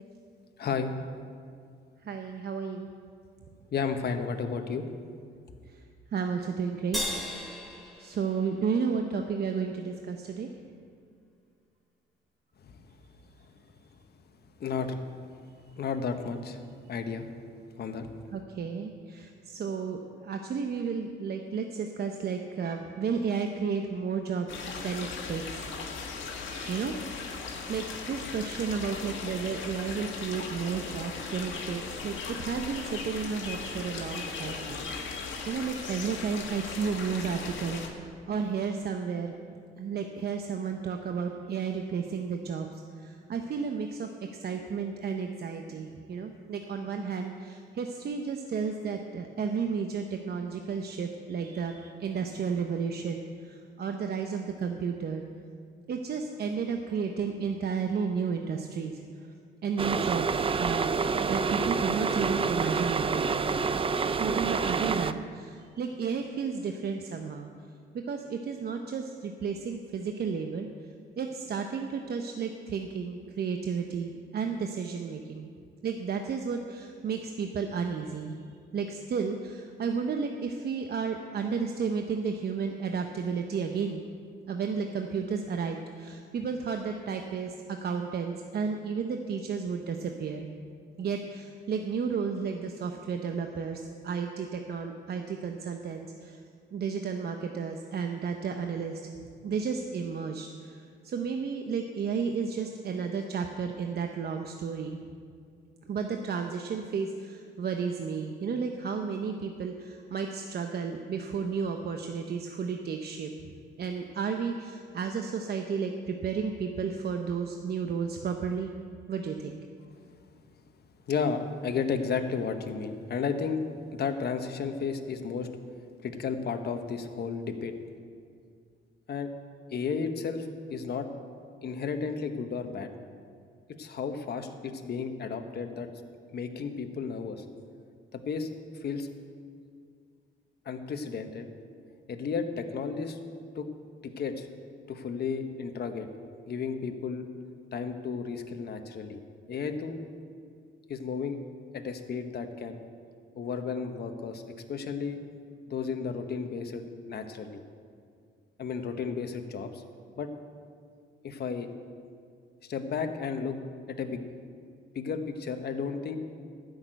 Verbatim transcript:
Hi, Hi, how are you? yeah, I'm fine. What about you? I'm also doing great. So, do you know what topic we are going to discuss today? Not, not that much idea on that. Okay. So, actually, we will like let's discuss like uh, will A I create more jobs than it takes? You know, like this question about like whether A I will create more jobs than it takes. Like it has been sitting in my head for a long time now. You know, like every time I see a news article or hear somewhere, like hear someone talk about A I replacing the jobs, I feel a mix of excitement and anxiety. You know, like on one hand, history just tells that uh, every major technological shift, like the industrial revolution or the rise of the computer, it just ended up creating entirely new industries and new jobs uh, that people could not even imagine before. But on the other hand, like A I feels different somehow because it is not just replacing physical labor, it's starting to touch like thinking, creativity, and decision making. Like that is what makes people uneasy. Like still, I wonder like if we are underestimating the human adaptability again. Uh, When the computers arrived, people thought that typists, accountants, and even the teachers would disappear. Yet, like new roles like the software developers, I T technol, I T consultants, digital marketers, and data analysts, they just emerged. So maybe like A I is just another chapter in that long story. But the transition phase worries me. You know, like how many people might struggle before new opportunities fully take shape. And are we, as a society, like preparing people for those new roles properly? What do you think? Yeah, I get exactly what you mean. And I think that transition phase is most critical part of this whole debate. And A I itself is not inherently good or bad. It's how fast it's being adopted that's making people nervous. The pace feels unprecedented. Earlier, technologies took decades to fully integrate, giving people time to reskill naturally. A I too is moving at a speed that can overwhelm workers, especially those in the routine based naturally. I mean routine based jobs. But if I step back and look at a big bigger picture, I don't think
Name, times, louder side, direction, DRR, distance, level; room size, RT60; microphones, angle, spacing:
voice 1, 0.6-0.9 3.7-4.8 12.6-12.7 14.6-15.0 15.8-16.6 16.9-17.3 17.8-18.1 121.1-123.6 123.9-125.5 126.0-127.7 129.1-129.3 129.7-131.1 131.6-132.9 133.8-135.9 136.3-137.4 138.1-138.5 138.8-139.1 140.6-141.5 142.1-143.2 143.5-143.7 144.0-144.5 144.9-146.1 146.5-147.2 147.7-149.2 149.5-150.0 150.9-151.4 151.7-152.8 153.4-155.2 155.7-157.6 158.6-159.8 160.2-160.3 161.2-161.7 162.7-163.6 163.9-164.3 164.9-166.2, left 5 dB, 55° left, 7 dB, 1.2 m, -33 dB
voice 2, 2.0-2.9 5.7-5.8 6.1-7.0 8.0-10.5 18.3-25.7 26.4-39.3 39.8-42.7 43.0-55.2 55.9-59.0 59.6-60.9 61.2-63.4 64.2-67.5 68.1-70.7 71.2-75.5 75.8-78.4 78.7-84.0 84.5-90.5 91.0-96.4 96.7-99.0 99.4-100.8 101.0-105.0 105.9-113.3 113.8-118.7 119.1-119.6, right 6 dB, 55° right, 4 dB, 0.8 m, -32 dB
sound 1, 6.9-9.5, equal, ahead, 3.0 m, -37 dB
sound 2, 24.5-37.9, left 5 dB, 70° left, 1.9 m, -38 dB
sound 3, 59.8-65.1, right 5 dB, 25° right, 0.5 m, -28 dB
13.0 x 6.6 x 9.1 m, 2.2 s
cardioid pair, 90°, 20 cm